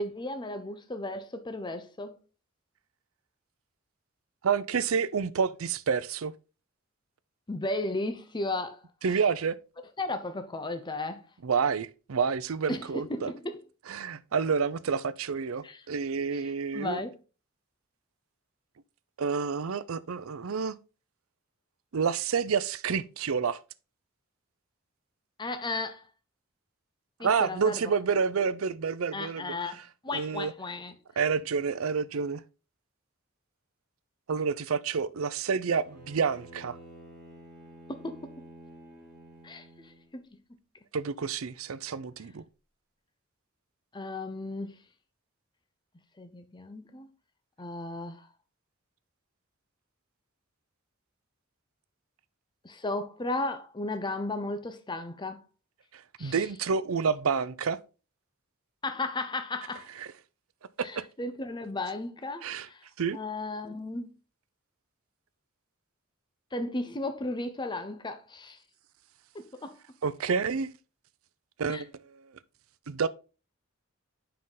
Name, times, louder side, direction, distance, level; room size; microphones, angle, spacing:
voice 1, 0.0-2.2 7.5-8.8 10.0-11.2 12.7-13.6 15.6-15.8 16.4-17.2 25.4-26.0 27.2-27.8 29.1-31.0 37.9-38.3 39.4-40.2 43.9-44.7 46.2-47.1 47.6-48.3 52.6-55.4 56.2-56.4 58.8-59.9 60.8-62.8 63.1-64.1 66.5-68.6 69.3-69.8 71.7-71.8, left 2 dB, 20° left, 0.7 m, -35 dB
voice 2, 4.4-6.3 9.0-9.6 11.4-13.3 13.9-17.0 19.2-20.8 21.9-23.6 27.2-29.6 30.1-30.5 31.2-32.4 34.3-36.8 40.9-42.4 55.9-57.8 60.0-60.1 60.8-61.0 62.4-62.7 63.0-63.2 70.0-70.7 71.6-72.1 72.9-73.1, right 6 dB, 70° right, 0.6 m, -29 dB
Bowed string instrument, 35.7-40.1, right 1 dB, ahead, 4.6 m, -50 dB
7.5 x 5.7 x 3.9 m
head